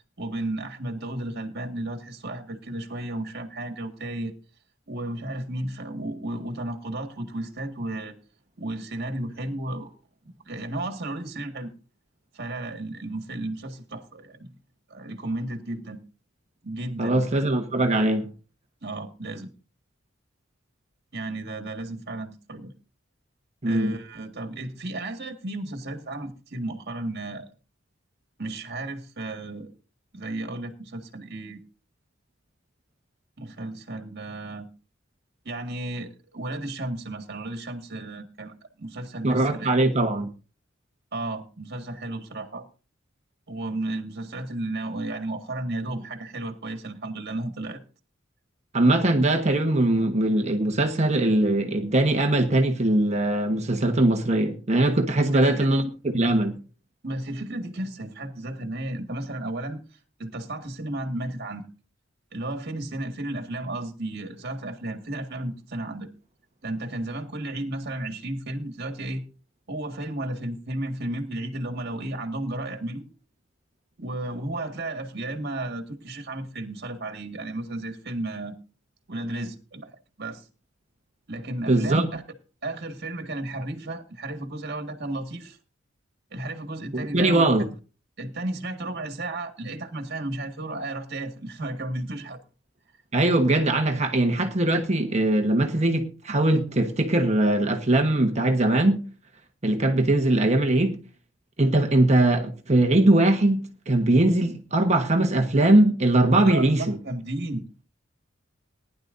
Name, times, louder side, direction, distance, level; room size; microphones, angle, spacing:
voice 1, 0.2-4.3 4.9-8.2 8.6-9.9 10.2-11.7 12.3-14.5 14.9-16.0 16.6-17.3 18.8-19.5 21.1-22.7 23.6-27.5 28.4-29.7 30.1-31.6 33.4-34.7 35.4-39.7 41.1-42.6 43.5-47.8 55.2-55.8 57.0-61.7 62.3-66.1 66.6-69.2 69.7-73.0 74.0-78.6 79.1-79.9 80.2-80.5 81.3-82.2 82.6-85.6 86.3-87.5 88.2-92.4 106.3-107.6, right 1 dB, 55° right, 1.8 m, -33 dB
voice 2, 17.0-18.3 23.6-23.9 39.2-40.3 48.7-56.6 81.7-82.1 86.9-87.7 93.1-99.1 99.6-101.0 101.6-107.0, right 1 dB, 35° right, 1.2 m, -21 dB
19.5 x 11.0 x 2.6 m
head